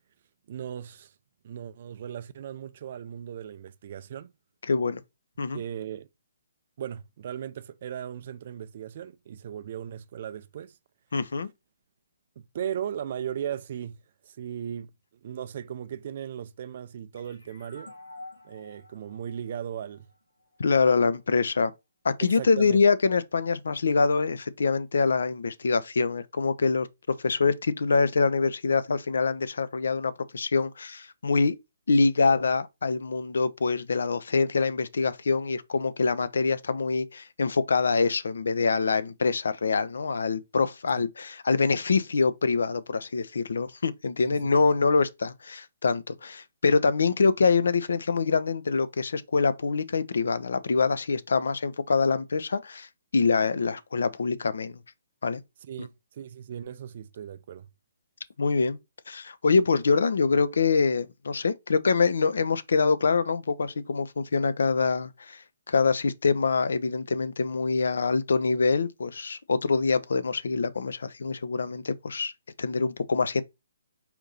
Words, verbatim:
Nos, nos relacionan mucho al mundo de la investigación, Qué bueno. Ujú. que, bueno, realmente fue- era un centro de investigación y se volvió una escuela después, Ujú. pero la mayoría sí, sí, no sé, como que tienen los temas y todo el temario, eh, como muy ligado al... Claro, la empresa. Aquí yo te Exactamente. diría que en España es más ligado efectivamente a la investigación. Es como que los profesores titulares de la universidad al final han desarrollado una profesión muy ligada al mundo pues de la docencia, la investigación y es como que la materia está muy enfocada a eso en vez de a la empresa real, ¿no? Al prof- al, Sí, al beneficio privado, por así decirlo. sí, ¿Entiendes? sí, No, sí. no lo está tanto. Pero también creo que hay una diferencia muy grande entre lo que es escuela pública y privada. La privada sí está más enfocada a la empresa y la, la escuela pública menos, ¿vale? Mm. Sí, sí, sí, sí, en eso sí estoy de acuerdo. Muy bien. Oye, pues Jordan, yo creo que, no sé, creo que me- no- hemos quedado claro, ¿no? Un poco así cómo funciona cada, cada sistema, evidentemente muy a alto nivel. Pues otro día podemos seguir la conversación y seguramente pues extender un poco más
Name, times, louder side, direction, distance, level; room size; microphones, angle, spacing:
voice 1, 0.5-1.1 1.4-4.3 5.5-6.1 6.8-10.8 12.4-14.0 14.2-14.9 15.2-17.9 18.4-20.1 22.2-22.8 41.0-41.1 44.3-44.7 55.6-57.7, right 9 dB, 45° right, 0.4 m, -37 dB
voice 2, 4.7-5.0 5.4-5.6 11.1-11.5 20.6-21.7 22.0-26.9 27.2-31.5 31.9-52.9 53.1-54.8 55.2-55.4 55.8-55.9 58.4-58.8 59.1-72.3 72.6-73.4, left 4 dB, 65° left, 0.5 m, -25 dB
sound 1, 17.1-20.6, left 2 dB, 90° left, 1.6 m, -49 dB
4.3 x 2.7 x 3.8 m
figure-of-eight pair, 135°, 0 cm